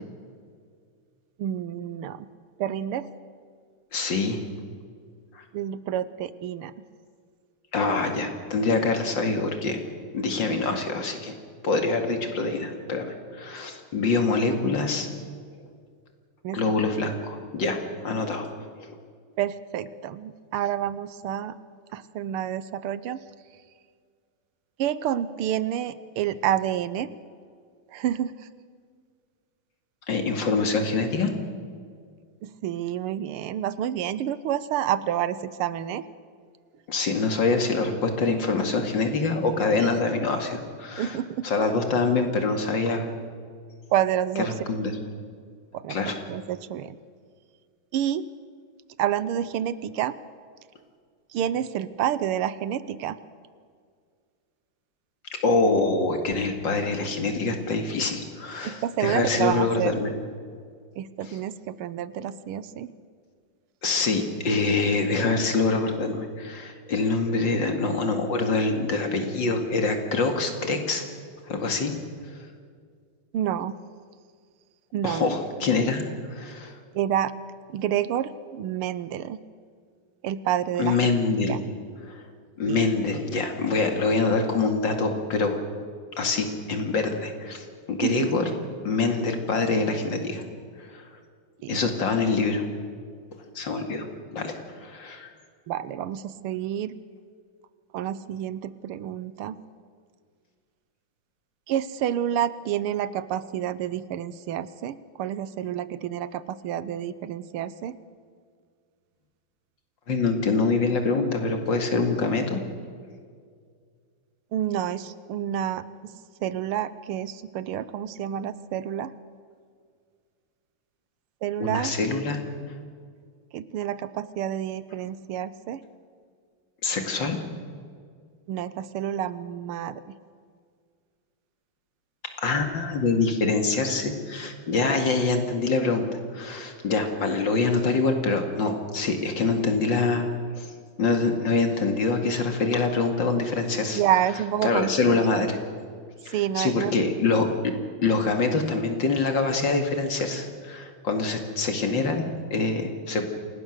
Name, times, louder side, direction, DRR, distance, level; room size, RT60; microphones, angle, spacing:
voice 1, 1.4-2.3 2.6-3.1 5.5-6.7 16.4-16.6 19.4-21.6 21.9-23.2 24.8-27.1 27.9-28.3 32.4-36.0 39.8-39.9 41.0-41.5 43.9-44.5 45.7-46.0 46.3-47.0 47.9-48.3 49.0-50.1 51.3-53.2 58.6-59.9 61.0-62.9 73.3-73.7 74.9-75.3 76.9-77.3 77.7-79.4 80.2-81.0 81.5-81.6 82.6-82.8 88.0-88.1 91.6-91.8 95.7-96.9 97.9-99.6 101.7-108.0 114.5-116.1 116.4-119.1 121.4-121.9 123.5-125.8 128.5-130.0 143.9-145.5 146.3-146.9, right 10 dB, 90° right, 15 dB, 1.7 m, -28 dB
voice 2, 3.9-4.4 5.3-5.4 7.7-9.8 10.1-11.3 11.6-15.1 16.5-18.5 18.8-18.9 30.1-31.3 36.9-41.2 41.4-43.1 44.5-44.9 45.9-46.2 55.4-60.1 61.3-61.4 63.8-71.1 71.5-71.9 75.0-76.8 80.8-81.6 82.1-82.2 82.6-85.6 86.2-88.5 88.8-90.4 90.9-91.0 91.7-92.6 93.5-94.0 94.3-94.5 94.8-95.3 110.1-112.6 121.6-122.4 126.8-127.4 132.4-136.0 136.3-140.3 140.6-140.7 141.0-144.0 144.6-145.6 146.2-147.4 148.0-153.3, left 3 dB, 60° left, 5 dB, 2.8 m, -25 dB
27.5 x 18.5 x 6.6 m, 2.1 s
omnidirectional pair, 2.3 m